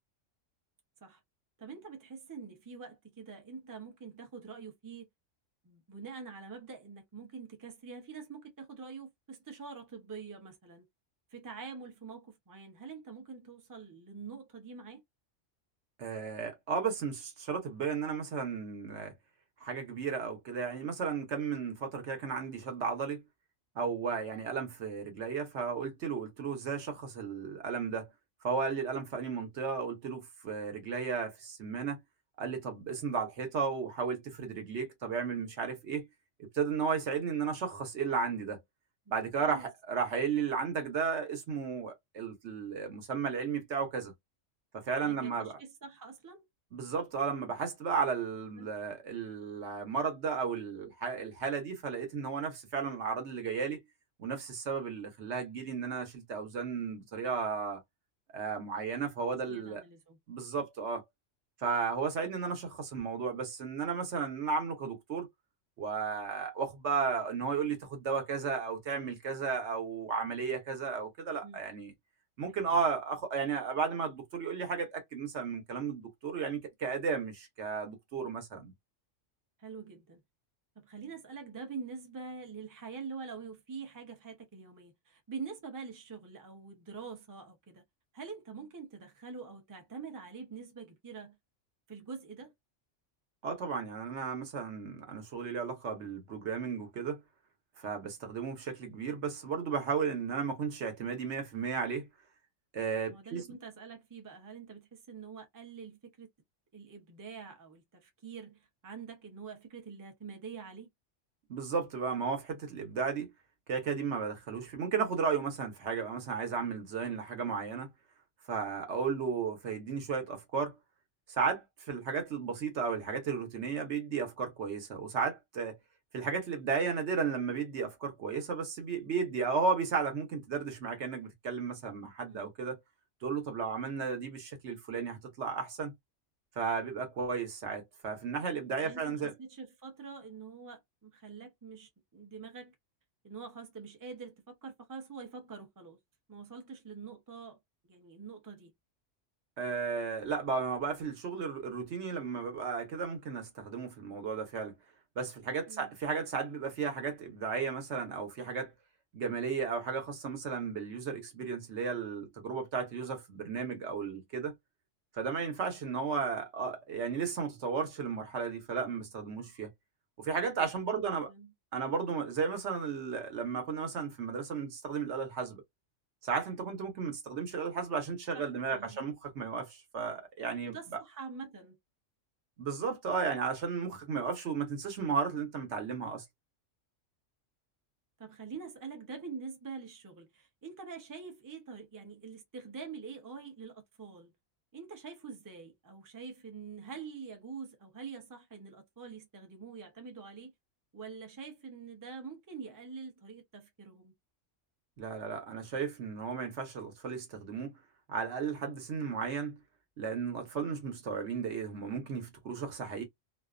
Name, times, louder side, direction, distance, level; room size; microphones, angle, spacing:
voice 1, 1.6-5.1 5.6-10.8 11.3-15.0 39.1-39.7 45.0-46.4 48.6-48.7 59.5-60.2 71.4-71.6 79.6-80.2 80.8-87.8 88.1-91.3 91.9-92.5 103.1-106.3 106.7-110.9 132.3-132.5 138.8-142.7 143.2-146.0 146.3-147.6 147.9-148.7 155.7-155.9 170.9-171.5 178.3-179.0 180.6-181.8 188.2-194.3 194.7-200.5 200.9-204.1, right 5 dB, 20° right, 0.5 m, -45 dB
voice 2, 16.0-19.1 19.6-23.2 23.8-28.1 28.4-32.0 32.4-36.1 36.5-38.6 39.1-44.1 44.7-45.6 46.7-53.8 54.2-57.8 58.3-59.8 60.3-61.0 61.6-65.3 65.8-71.9 72.4-78.7 93.4-97.2 97.8-102.0 102.7-103.4 111.5-113.3 113.7-117.9 118.5-120.8 121.3-125.8 126.1-132.8 133.2-135.9 136.6-139.3 149.6-154.7 155.2-158.7 159.1-164.5 165.1-169.7 170.2-171.3 171.7-175.6 176.2-181.0 182.6-186.2 205.0-207.8 208.1-209.6 210.0-213.0, right 6 dB, 65° right, 1.1 m, -34 dB
2.5 x 2.2 x 2.4 m
omnidirectional pair, 1.3 m